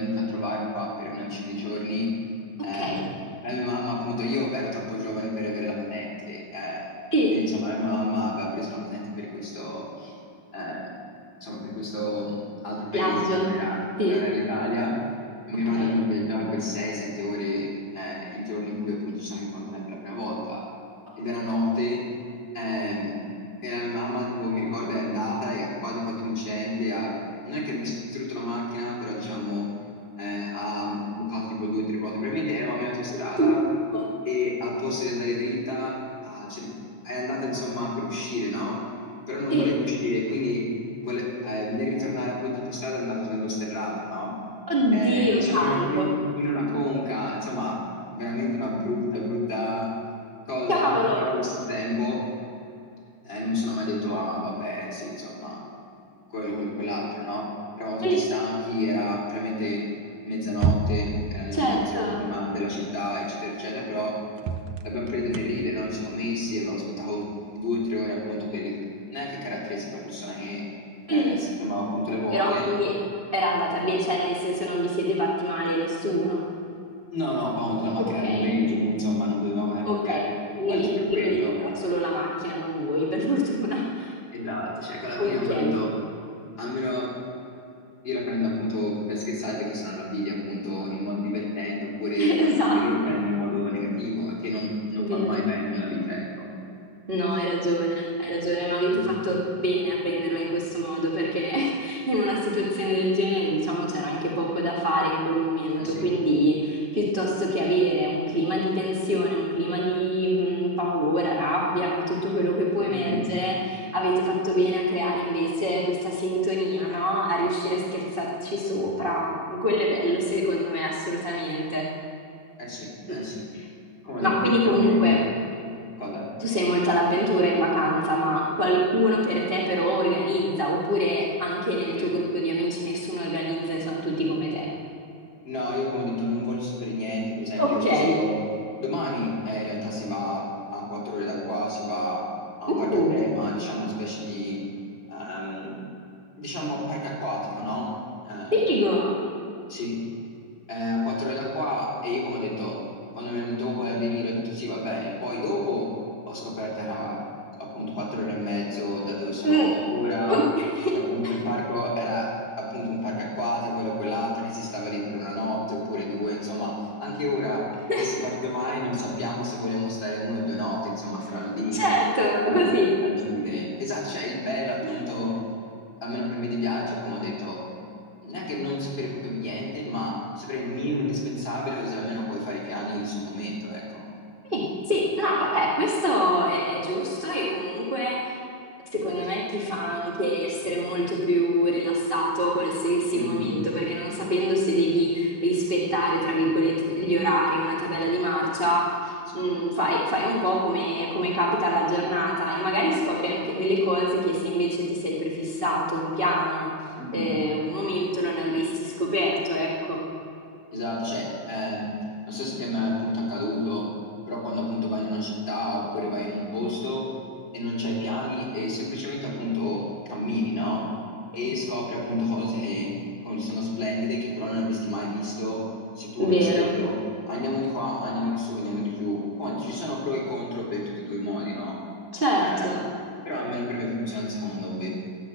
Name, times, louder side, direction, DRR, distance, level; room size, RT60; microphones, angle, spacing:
voice 1, 0.0-2.1 2.6-3.2 3.4-6.9 7.3-10.2 10.5-10.9 11.4-13.8 14.1-15.0 15.5-20.6 21.2-22.0 22.5-23.2 23.6-27.1 27.4-29.7 30.2-33.6 34.3-36.0 36.2-36.7 37.0-38.8 39.3-40.6 41.0-44.4 44.9-47.8 48.1-49.9 50.5-52.2 53.2-55.6 56.3-57.5 57.8-59.8 60.2-64.2 64.8-67.2 67.5-68.8 69.1-70.6 71.1-72.7 77.1-80.4 80.7-81.6 84.3-85.9 86.6-87.1 88.0-96.6 98.9-99.2 105.8-106.1 112.8-113.3 122.6-123.4 124.0-125.1 126.0-126.3 131.9-132.1 135.4-138.4 138.8-142.2 142.6-144.6 145.1-145.8 146.4-147.9 148.2-148.5 149.7-150.0 150.7-152.8 153.1-155.9 156.3-157.2 157.6-160.4 160.9-167.7 168.0-171.8 172.3-175.4 176.0-177.6 178.2-184.0 193.1-193.5 199.3-199.5 207.0-207.3 210.7-213.9 214.3-217.1 217.5-220.9 221.4-222.9 223.2-225.6 226.0-227.0 227.3-231.8 232.4-232.8 233.2-234.9, left 1 dB, 35° left, -4 dB, 4.1 m, -29 dB
voice 2, 12.9-13.4 14.0-14.1 15.7-15.9 33.4-33.5 33.9-34.1 39.5-39.7 44.7-46.0 50.7-51.2 58.0-58.2 61.5-62.2 71.1-71.4 72.3-72.9 73.3-76.4 78.2-78.4 79.8-80.2 80.6-84.1 85.2-85.7 92.1-92.8 95.0-95.4 97.1-121.8 123.1-123.2 124.2-125.2 126.4-134.7 137.6-138.2 142.7-143.1 148.5-149.1 159.4-159.7 160.3-160.9 161.2-161.3 167.9-168.1 171.7-172.9 174.8-175.0 184.4-188.4 188.9-206.7 207.1-210.0 226.2-226.7 232.1-232.8, equal, 30° right, -5 dB, 0.9 m, -25 dB
sound 1, 60.5-61.2 63.0-63.1 63.5-63.6 64.4-68.0, right 5 dB, 80° right, 1.4 m, -29 dB
13.5 x 10.0 x 8.0 m, 2.6 s
omnidirectional pair, 3.9 m